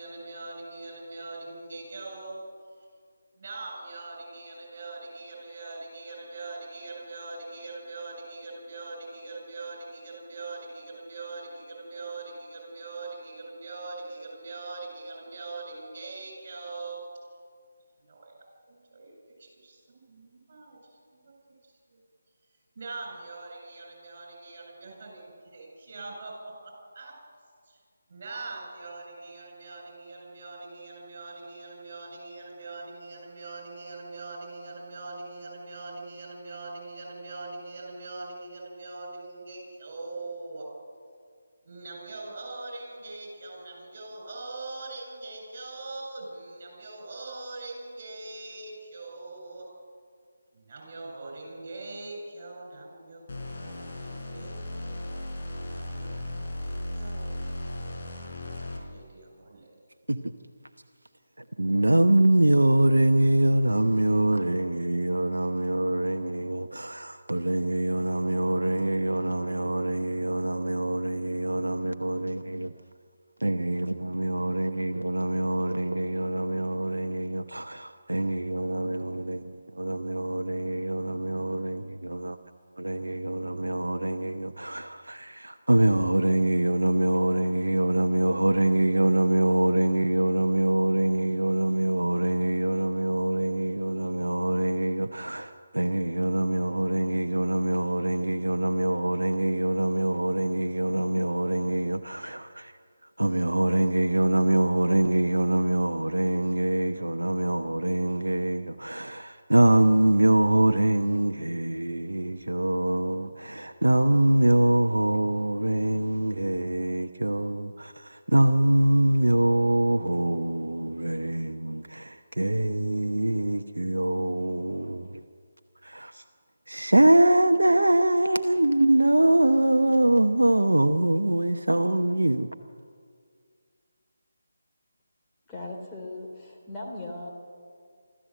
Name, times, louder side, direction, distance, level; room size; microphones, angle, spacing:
voice 1, 0.0-2.4 3.4-17.0 18.0-18.3 18.7-19.1 19.4-20.8 21.1-21.3 21.9-22.0 22.7-26.3 26.6-27.1 27.6-27.8 28.1-40.7 41.6-49.7 50.5-53.2 53.6-54.9 55.6-57.7 58.9-59.7, right 3 dB, 40° right, 7.6 m, -42 dB
sound 1, 53.3-59.0, left 1 dB, 40° left, 4.8 m, -36 dB
voice 2, 61.6-72.7 73.4-82.4 82.8-102.7 103.2-125.2 125.8-126.2 126.7-132.5, right 1 dB, 75° right, 0.9 m, -24 dB
voice 3, 135.5-137.3, left 2 dB, 10° left, 3.1 m, -38 dB
25.0 x 14.0 x 7.8 m
figure-of-eight pair, 155°, 0 cm